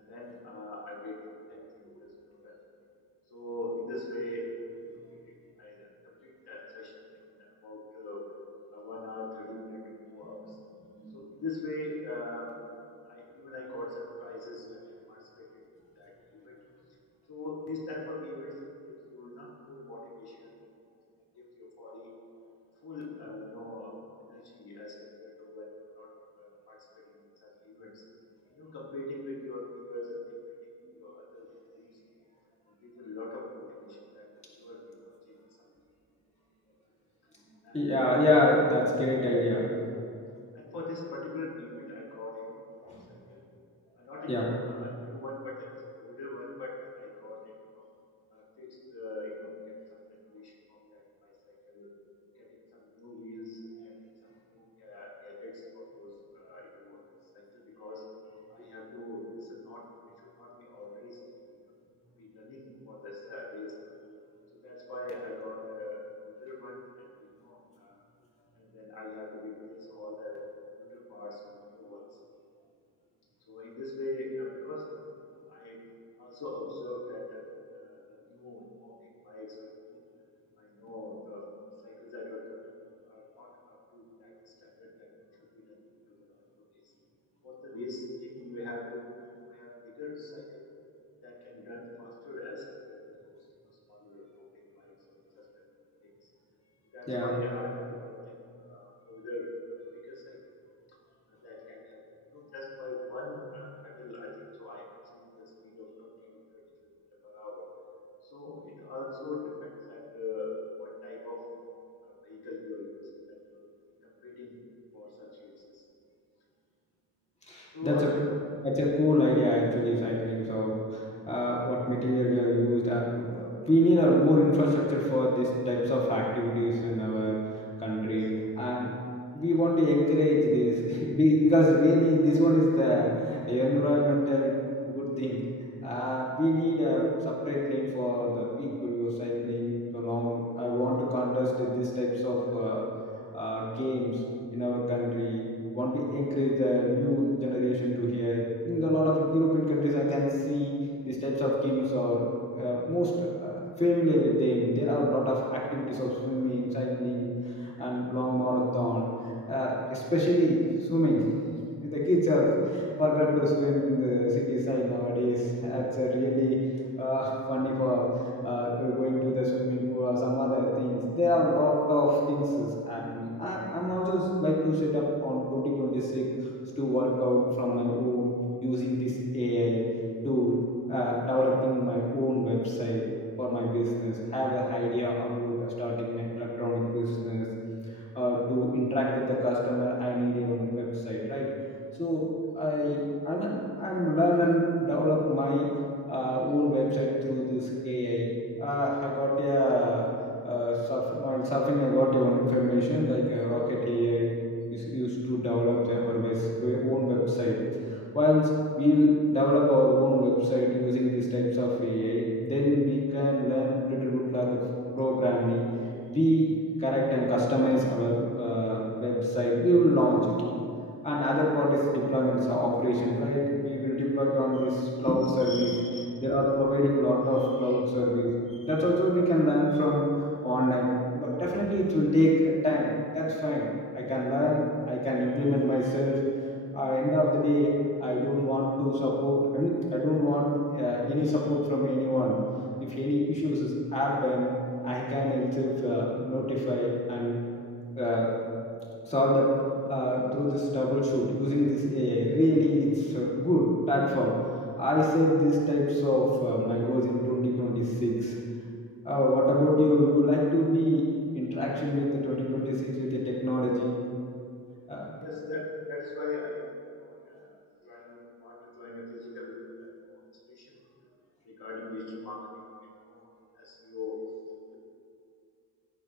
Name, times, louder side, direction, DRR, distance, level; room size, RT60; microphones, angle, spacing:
voice 1, 0.0-2.6 3.3-4.8 5.6-8.3 8.7-10.6 11.1-12.6 13.1-15.6 16.0-16.6 17.3-18.6 18.8-20.6 20.8-21.0 21.4-22.1 22.8-26.9 27.2-28.0 28.5-30.2 30.9-31.5 31.8-31.9 32.7-34.3 34.6-35.4 37.6-38.3 40.5-43.4 44.0-47.9 48.3-49.8 50.2-51.9 52.4-53.9 54.5-57.0 57.3-58.1 58.5-59.9 60.2-61.3 62.2-63.7 64.6-68.0 68.6-70.4 70.7-72.2 73.5-75.0 75.5-75.8 76.2-77.5 77.7-80.0 80.6-81.5 81.8-82.7 83.1-85.1 85.7-85.8 86.2-86.4 86.7-86.9 87.4-90.7 91.2-93.4 93.9-95.6 96.0-96.3 96.9-100.4 101.3-102.0 102.3-104.3 104.6-106.1 106.5-106.6 107.2-107.6 108.2-113.1 113.5-113.6 114.0-114.6 114.9-115.8 117.7-118.3 128.0-128.3 133.5-133.9 225.4-226.1 227.6-227.8 265.2-267.6 267.8-270.8 271.4-274.2, left 2 dB, 90° left, -3 dB, 2.1 m, -42 dB
voice 2, 37.7-39.7 42.9-43.0 44.3-44.5 97.1-97.3 117.5-117.9 118.6-123.0 123.3-127.4 127.8-128.3 128.6-128.9 129.3-134.6 134.9-135.4 135.8-142.8 143.3-144.1 144.5-145.5 145.7-150.7 151.0-152.2 152.5-157.3 157.6-161.2 161.8-166.6 167.0-168.1 168.4-176.3 176.8-178.3 178.6-179.9 180.2-180.6 180.9-183.0 183.4-187.5 188.1-191.5 192.0-195.7 196.1-198.3 198.6-200.1 200.4-204.4 204.7-207.6 208.1-208.5 208.8-214.6 214.9-215.7 216.1-216.5 216.8-220.3 221.0-225.7 226.2-230.0 230.4-233.7 233.9-236.2 236.7-242.4 242.8-244.5 244.8-247.4 248.0-248.3 249.0-249.5 249.9-254.3 254.8-258.3 259.0-261.0 261.3-263.9 264.9-265.1, equal, 15° left, -5 dB, 2.3 m, -26 dB
16.5 x 8.7 x 3.1 m, 2.4 s
wide cardioid pair, 130°, 38 cm